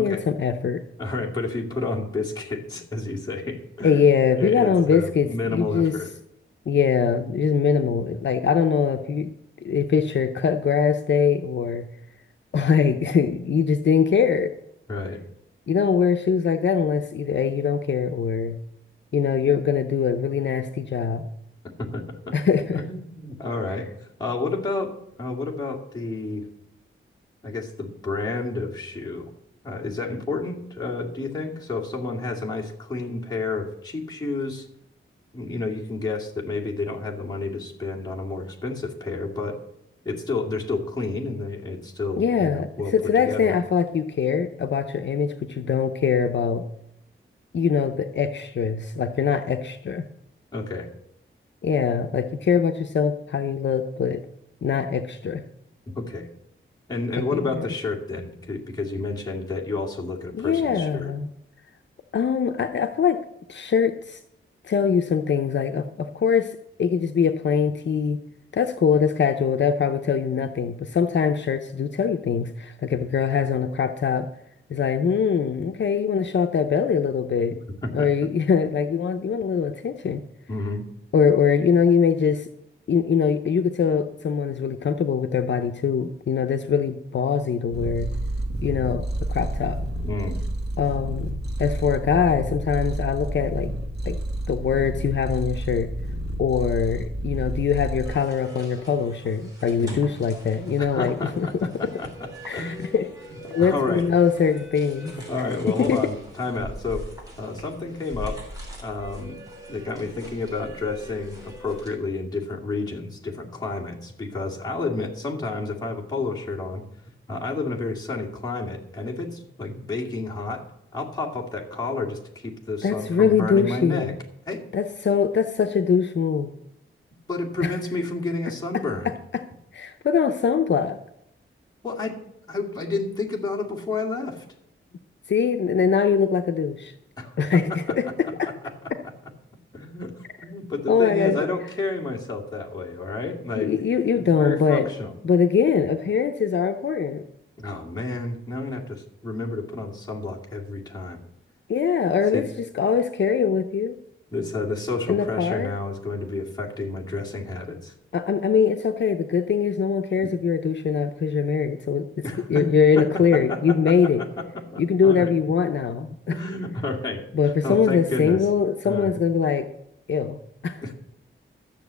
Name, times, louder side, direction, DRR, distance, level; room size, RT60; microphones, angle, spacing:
voice 1, 0.0-0.8 3.8-5.9 6.7-9.3 9.6-11.8 12.5-14.5 15.7-18.6 19.1-21.2 22.3-22.8 42.2-46.6 47.5-50.0 51.6-54.2 54.6-55.4 57.2-57.7 60.3-61.3 62.1-63.2 63.5-64.2 64.7-68.2 68.5-74.3 74.7-77.6 77.9-80.2 81.1-82.5 82.9-88.1 88.6-89.8 90.8-91.3 91.6-93.7 94.0-94.2 94.5-95.9 96.4-101.5 102.4-103.1 103.5-105.1 105.9-106.0 122.8-124.2 124.7-126.5 127.6-127.7 129.7-131.0 135.3-136.9 137.4-138.5 140.9-141.5 143.6-144.9 145.2-147.2 151.7-152.5 152.7-154.0 155.1-155.7 158.1-162.1 162.5-164.2 164.8-166.4 167.3-169.7 170.1-170.4 170.6-170.8, left 6 dB, 60° left, 6 dB, 0.7 m, -22 dB
voice 2, 1.0-4.0 4.4-6.1 14.9-15.2 21.8-22.0 22.8-23.9 24.2-24.9 25.2-26.4 27.4-29.3 29.6-34.7 35.3-39.6 40.0-43.6 50.5-50.9 56.0-56.3 56.9-61.1 77.8-78.1 80.5-80.8 90.0-90.4 99.8-100.0 100.8-102.9 103.6-104.1 105.0-107.1 107.4-108.4 108.8-109.3 109.7-116.8 117.3-120.6 120.9-124.1 124.5-124.6 127.3-129.1 131.8-132.2 132.5-134.4 137.2-137.3 137.7-137.8 139.7-140.1 140.4-143.7 144.2-145.1 147.6-151.2 152.3-152.4 154.3-157.9 162.2-162.7 163.0-165.3 166.3-167.3 167.6-168.4 168.8-169.2 170.8-170.9, left 3 dB, 20° left, -3 dB, 2.3 m, -30 dB
Purr, 87.7-98.1, right 1 dB, 55° right, 2.3 m, -29 dB
sound 1, 98.0-111.9, equal, 15° right, 3.8 m, -41 dB
13.5 x 7.0 x 8.2 m, 0.79 s
wide cardioid pair, 170°, 21 cm